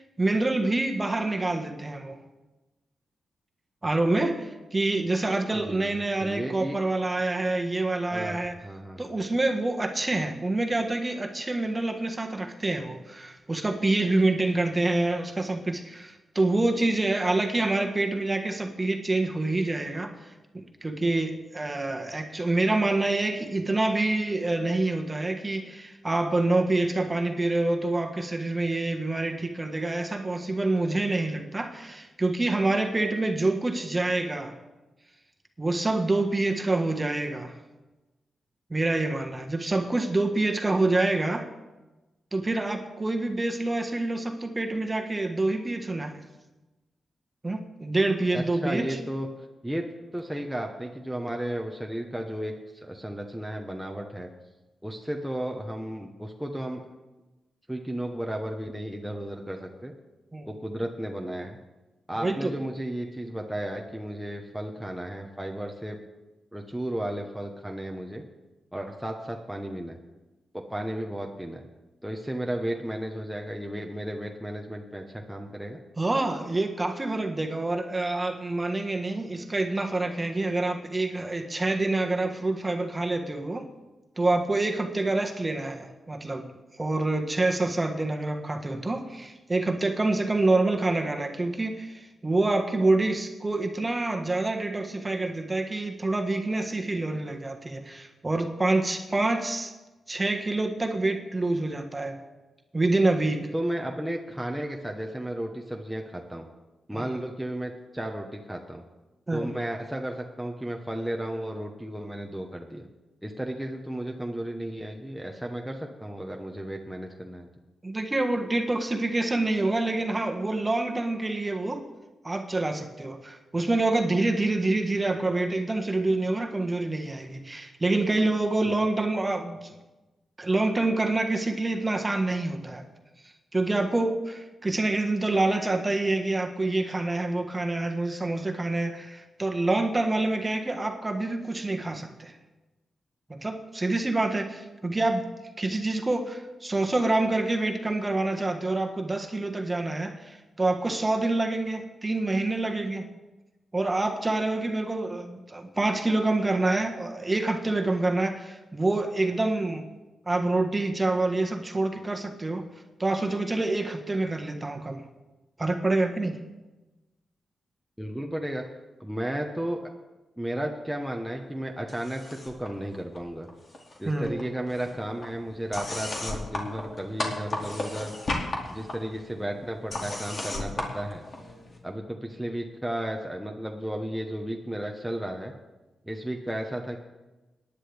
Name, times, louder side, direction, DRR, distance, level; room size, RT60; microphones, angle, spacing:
voice 1, 0.2-2.2 3.8-8.5 9.0-20.1 20.8-34.5 35.6-37.5 38.7-41.5 42.3-46.2 47.4-48.8 60.3-60.5 62.2-62.5 76.0-83.7 84.2-86.4 86.8-99.7 100.1-102.2 102.7-103.5 106.9-107.2 109.3-109.5 117.8-121.8 122.2-129.7 130.4-132.8 133.5-142.3 143.3-145.2 145.6-153.1 153.7-159.8 160.3-162.6 163.0-165.0 165.6-166.4 174.0-174.5, right 2 dB, 25° right, 4 dB, 1.4 m, -27 dB
voice 2, 5.6-6.8 8.1-8.4 8.6-9.3 48.3-49.3 49.6-49.9 50.1-54.3 54.8-56.9 57.7-59.9 60.4-61.6 62.1-66.0 66.5-68.2 68.7-70.0 70.5-71.6 72.0-75.8 103.5-106.5 106.9-108.8 109.3-112.9 113.2-117.5 128.6-128.7 168.0-168.7 169.0-169.9 170.4-173.5 174.0-178.1 178.6-181.2 181.8-185.5 186.0-187.0, right 1 dB, 5° right, 1 dB, 1.1 m, -34 dB
sound 1, 171.9-172.7 172.9-174.0 174.2-181.8, left 2 dB, 45° left, 2.4 m, -35 dB
17.5 x 10.0 x 3.5 m, 1.1 s
cardioid pair, 60°, 0 cm